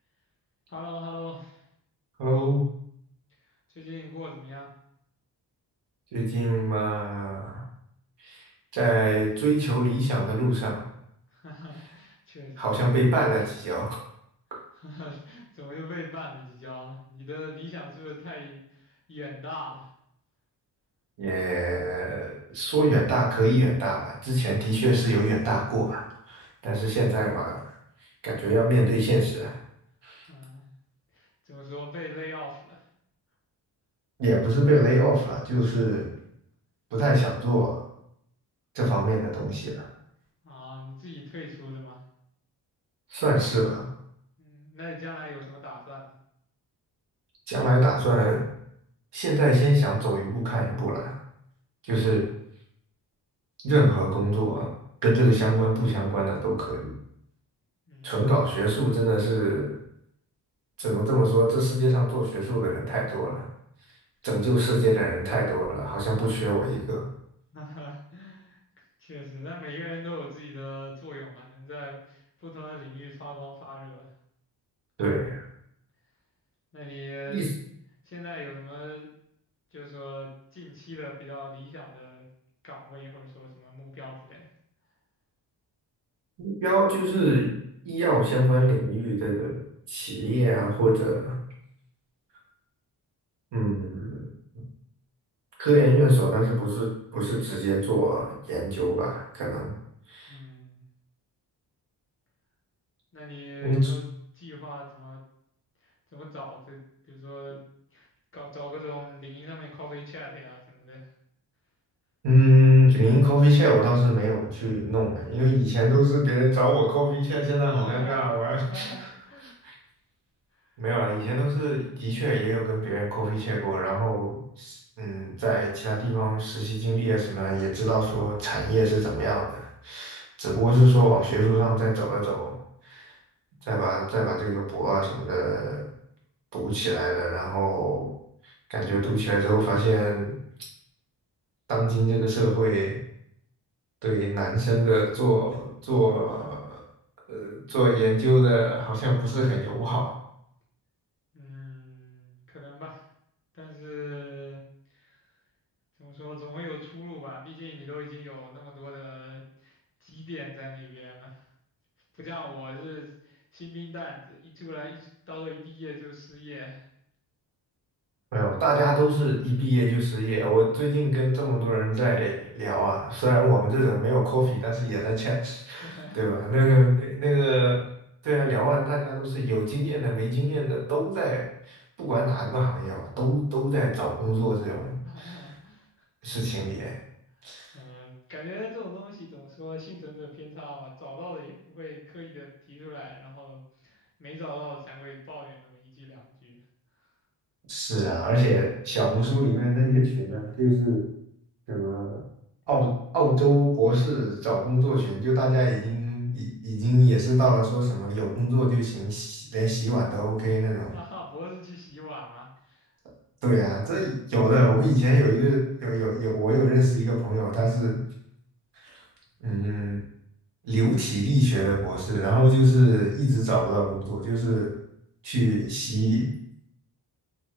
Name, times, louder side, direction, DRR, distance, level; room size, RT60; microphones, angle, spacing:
voice 1, 0.7-1.6 3.7-4.7 11.3-12.9 14.7-19.9 30.3-30.7 31.1-32.8 40.4-42.0 44.4-46.1 57.9-58.3 67.5-68.6 69.0-74.1 76.7-77.4 78.0-79.1 79.7-82.3 82.6-84.5 100.3-100.8 103.1-104.1 104.3-105.2 105.8-106.8 107.1-107.6 107.9-108.1 108.3-111.1 117.8-118.2 118.7-119.6 120.5-120.8 146.1-146.5 151.3-153.0 153.5-154.6 154.9-155.2 156.0-161.4 162.1-166.8 175.8-176.2 185.0-185.9 187.7-196.6 210.9-212.9, left 1 dB, 30° left, -2 dB, 0.6 m, -41 dB
voice 2, 2.2-2.7 6.1-7.6 8.2-8.4 8.7-10.9 12.6-14.0 21.2-27.8 28.2-29.6 30.0-30.3 34.2-36.1 36.9-37.8 38.7-39.9 43.1-43.9 47.5-48.5 49.1-51.1 51.8-52.3 53.6-54.7 55.0-56.9 58.0-59.7 60.8-63.4 64.2-67.1 75.0-75.4 77.3-77.5 86.4-87.5 87.8-89.6 89.9-91.4 93.5-94.2 94.5-94.6 95.6-99.7 100.1-100.4 103.6-103.9 112.2-119.1 119.4-119.7 120.8-132.6 132.8-133.1 133.7-135.9 136.5-138.1 138.4-140.4 141.7-143.0 144.0-146.8 147.3-150.2 168.3-177.8 178.2-185.4 186.2-187.0 187.4-187.7 197.7-201.0 201.7-202.2 202.7-210.9 213.4-218.0 218.8-219.0 219.4-220.0 220.6-224.7 225.2-226.3, right 1 dB, 75° right, -3 dB, 1.0 m, -24 dB
2.7 x 2.4 x 3.0 m, 0.70 s
wide cardioid pair, 170°, 43 cm